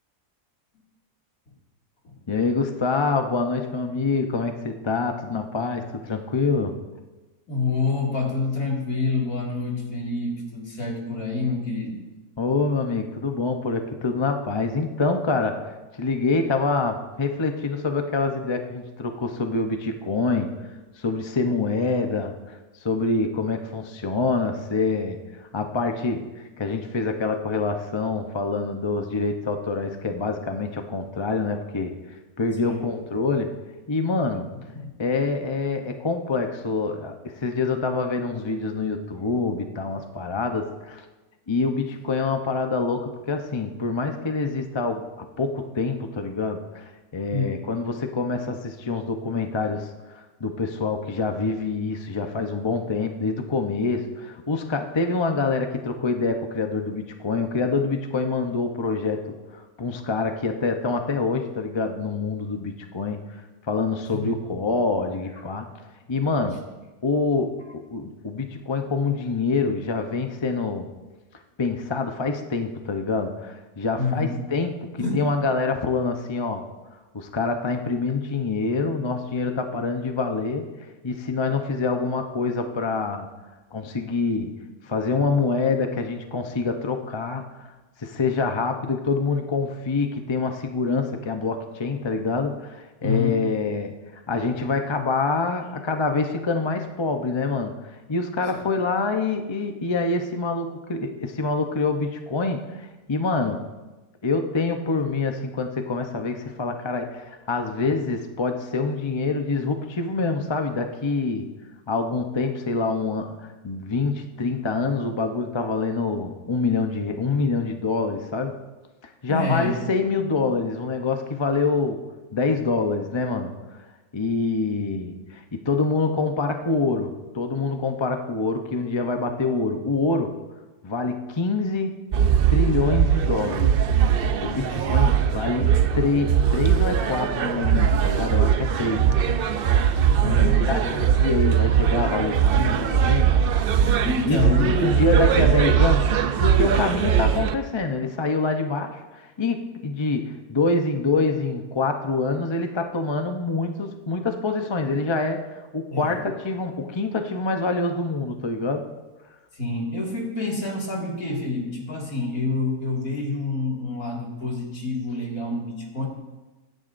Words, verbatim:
E aí, Gustavo, boa noite, meu amigo. Como é que você tá? Tudo na paz? Tudo tranquilo? Opa, tudo tranquilo, boa noite, Felipe. Tudo certo por aí, meu querido? Ô, meu amigo, tudo bom por aqui, tudo na paz. Então, cara, te liguei, tava refletindo sobre aquelas ideias que a gente trocou sobre o Bitcoin, sobre ser moeda, sobre como é que funciona, ser a parte que a gente fez aquela correlação falando dos direitos autorais, que é basicamente ao contrário, né? Porque perdeu o Sim. controle. E, mano, é, é, é complexo. Esses dias eu tava vendo uns vídeos no YouTube e tal, umas paradas. E o Bitcoin é uma parada louca porque assim, por mais que ele exista há pouco tempo, tá ligado? É, Hum. quando você começa a assistir uns documentários do pessoal que já vive isso já faz um bom tempo, desde o começo. Os, teve uma galera que trocou ideia com o criador do Bitcoin. O criador do Bitcoin mandou o projeto para uns caras que até estão até hoje, tá ligado? No mundo do Bitcoin, falando sobre o Sim. código e pá. E mano, o, o, o Bitcoin como dinheiro já vem sendo pensado faz tempo, tá ligado? Já faz Uhum. tempo que tem uma galera falando assim, ó, os caras tá imprimindo dinheiro, nosso dinheiro tá parando de valer, e se nós não fizer alguma coisa para conseguir fazer uma moeda que a gente consiga trocar, se seja rápido, que todo mundo confie, que tenha uma segurança, que é a blockchain, tá ligado? Uhum. É, a gente vai acabar a cada vez ficando mais pobre, né, mano? E os caras foi lá e, e, e aí esse maluco, esse maluco criou o Bitcoin. E, mano, eu tenho por mim, assim, quando você começa a ver que você fala, cara, às vezes pode ser um dinheiro disruptivo mesmo, sabe? Daqui a algum tempo, sei lá, um an- vinte, trinta anos, o bagulho tá valendo um milhão de, re- um milhão de dólares, sabe? Já vale É, cem mil dólares, um negócio que valeu dez dólares, né, mano? E, e todo mundo compara com o ouro. Todo mundo compara com o ouro que um dia vai bater o ouro. O ouro vale quinze trilhões de dólares. O Bitcoin vale três, três ou é quatro, não lembro. Cara, acho que é seis. Você acha que aí vai chegar a valer cinco, seis? Isso então, um dia daqui a dez anos, porque o caminho está acontecendo. Ele saiu lá de baixo e de dois em dois, em quatro anos, ele está tomando muitos, muitas posições. Ele já é o quarto é, ativo, o quinto ativo mais valioso do mundo, tá ligado? sim. Eu fico pensando, sabe o que, Felipe? Tipo assim, eu, eu vejo um, um lado positivo legal no Bitcoin.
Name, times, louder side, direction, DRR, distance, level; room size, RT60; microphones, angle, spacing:
voice 1, 2.3-6.8 12.4-15.7 16.0-20.5 21.0-25.2 25.5-26.3 26.6-32.0 32.4-33.5 33.9-34.4 35.0-41.0 41.5-45.1 45.4-59.2 59.5-63.2 63.7-65.7 66.1-66.6 67.0-70.9 71.6-76.7 77.1-80.7 81.0-83.3 83.7-84.5 84.8-87.7 88.0-94.0 94.3-103.6 104.2-111.5 111.9-118.5 119.2-122.0 122.3-123.5 124.1-130.4 130.8-131.9 132.5-133.8 134.4-139.2 140.6-143.4 144.3-158.9, left 3 dB, 30° left, 5 dB, 0.5 m, -26 dB
voice 2, 7.5-12.0 32.6-32.9 34.7-35.0 47.3-47.5 64.1-64.3 74.0-74.5 75.0-75.2 93.0-93.4 119.3-119.8 140.2-140.8 144.0-145.5 155.9-156.2 159.5-166.1, left 3 dB, 60° left, -2 dB, 2.7 m, -27 dB
sound 1, 132.1-147.5, right 8 dB, 85° right, 0.5 m, -20 dB
24.0 x 10.5 x 2.6 m, 1.2 s
omnidirectional pair, 1.7 m